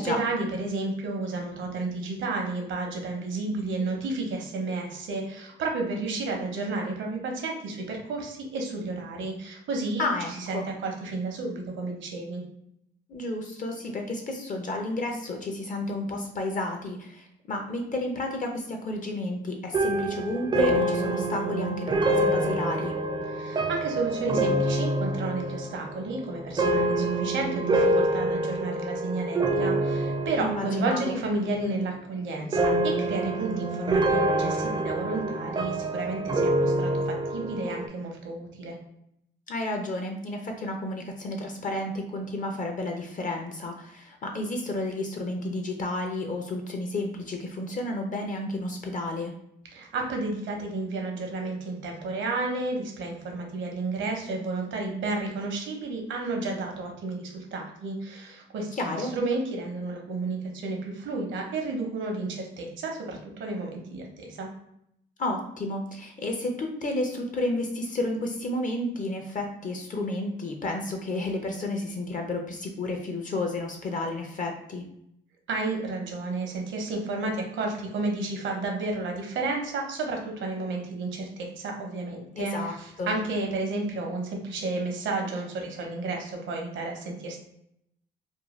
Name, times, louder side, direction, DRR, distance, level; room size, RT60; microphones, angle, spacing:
voice 1, 0.0-10.0 10.3-12.4 23.3-38.8 49.7-64.5 75.5-87.4, right 3 dB, 75° right, 1 dB, 0.8 m, -32 dB
voice 2, 10.0-10.7 13.1-22.9 30.4-31.2 39.5-49.3 58.7-59.1 65.2-74.8 82.4-82.7 83.0-83.2, left 2 dB, 40° left, 3 dB, 0.5 m, -31 dB
sound 1, 19.7-31.2 31.5-32.1 32.5-37.9, right 1 dB, 25° right, 0.4 m, -26 dB
2.5 x 2.2 x 3.1 m, 0.76 s
cardioid pair, 90°, 20 cm